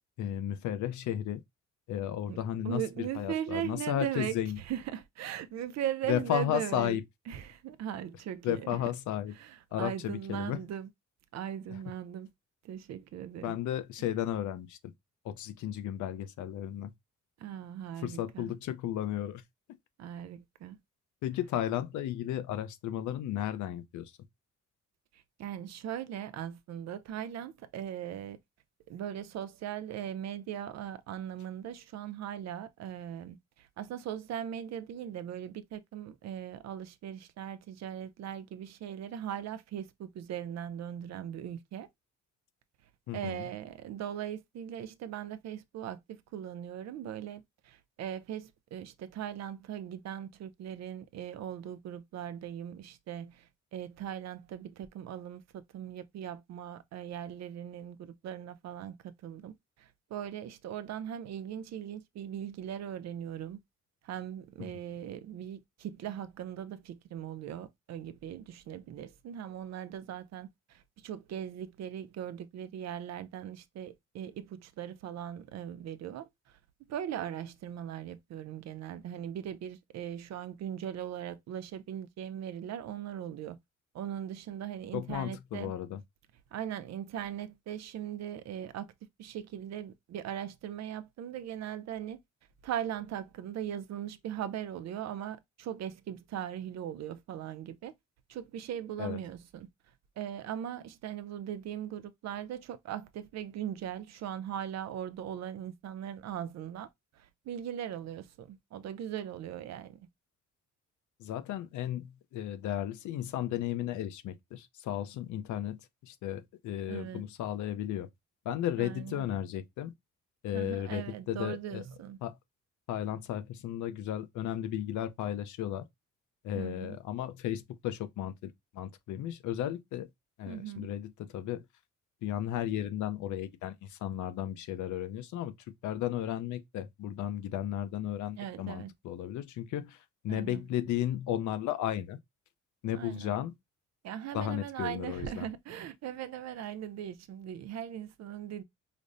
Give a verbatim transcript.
Eee, müferreh şehri. Eee, orada hani Mü nasıl bir hayat var? müferreh Nasıl ne herkes demek? zengin? Müferreh ne Refaha demek? sahip. Ha, çok iyi. Refaha sahip. Arapça bir kelime. Aydınlandım. Aydınlandım. Teşekkür ederim. Ben de şeyden öğrenmiştim. otuz ikinci gün belgesellerinden. Aa, Fırsat harika. buldukça kullanıyorum. Harika. Peki Tayland'la ilgili araştırmalarını nereden yapıyorsun? Yani şöyle aslında Tayland eee, böyle sosyal eee, medya a, anlamında şu an hala eee, aslında sosyal medya değil de böyle bir takım eee, alışverişler, ticaretler gibi şeyleri hala Facebook üzerinden döndüren bir ülke. Hı hı. Eee, dolayısıyla işte ben de Facebook'u aktif kullanıyorum. Böyle e, Face, e, işte Tayland'a giden Türklerin e, olduğu gruplardayım. İşte e, Tayland'da bir takım alım, satım, yapı yapma e, yerlerinin gruplarına falan katıldım. Böyle işte oradan hem ilginç ilginç bir bilgiler öğreniyorum. Hem Hı hı. e, bir kitle hakkında da fikrim oluyor e, gibi düşünebilirsin. Hem onlar da zaten birçok gezdikleri, gördükleri yerlerden işte e, ipuçları falan e, veriyor. Böyle araştırmalar yapıyorum genelde. Hani birebir e, şu an güncel olarak ulaşabileceğim veriler onlar oluyor. Onun dışında hani Çok mantıklı bu internette arada. aynen internette şimdi e, aktif bir şekilde bir araştırma yaptığımda genelde hani Tayland hakkında yazılmış bir haber oluyor ama çok eski bir tarihli oluyor falan gibi. Çok bir şey Evet. bulamıyorsun. Ee, ama işte hani bu dediğim gruplarda çok aktif ve güncel şu an hala orada olan insanların ağzından bilgiler alıyorsun. O da güzel oluyor yani. Zaten en e, değerlisi insan deneyimine erişmektir. Sağ olsun internet işte e, Evet, bunu sağlayabiliyor. Ben de Reddit'i aynen. önerecektim. E, Evet, Reddit'te de doğru e, diyorsun. Ta- Tayland sayfasında güzel, önemli bilgiler paylaşıyorlar. Hı hı, E, ama Facebook da çok mantı- mantıklıymış. Özellikle hı e, hı, şimdi Reddit'te tabii dünyanın her yerinden oraya giden insanlardan bir şeyler öğreniyorsun ama Türklerden öğrenmek de, buradan gidenlerden öğrenmek de evet, evet, mantıklı olabilir. Çünkü ne aynen. beklediğin onlarla aynı. Ne Aynen. bulacağın Ya hemen daha hemen net görünür aynı. o yüzden. Hemen hemen aynı değil. Şimdi her insanın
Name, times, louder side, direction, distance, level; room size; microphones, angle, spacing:
voice 1, 0.2-1.4 1.9-4.6 6.1-7.0 8.4-9.3 9.7-10.6 11.7-11.8 13.4-14.8 15.2-16.9 18.0-19.4 21.2-24.1 43.1-43.5 64.6-64.8 84.9-86.0 99.0-99.2 111.2-118.1 118.4-119.9 120.4-121.8 122.2-122.4 122.9-125.8 126.4-130.1 130.4-131.6 132.2-135.5 135.8-140.0 140.2-142.2 142.8-143.5 144.3-145.5, left 11 dB, 75° left, 0.6 m, -34 dB
voice 2, 2.6-7.0 7.3-8.8 9.4-10.9 11.3-12.3 12.6-13.6 17.4-18.5 20.0-20.8 25.1-28.4 28.9-41.9 43.1-63.6 64.0-76.3 76.9-83.6 83.9-85.7 86.5-88.9 89.2-92.2 92.6-97.9 98.3-99.7 100.2-106.9 107.1-110.1 116.9-117.2 118.8-119.3 120.5-122.2 126.5-127.0 130.5-130.9 138.4-138.9 140.3-140.7 142.9-143.4 144.0-148.6, right 10 dB, 60° right, 0.5 m, -39 dB
5.1 x 2.0 x 2.5 m
cardioid pair, 90°, 30 cm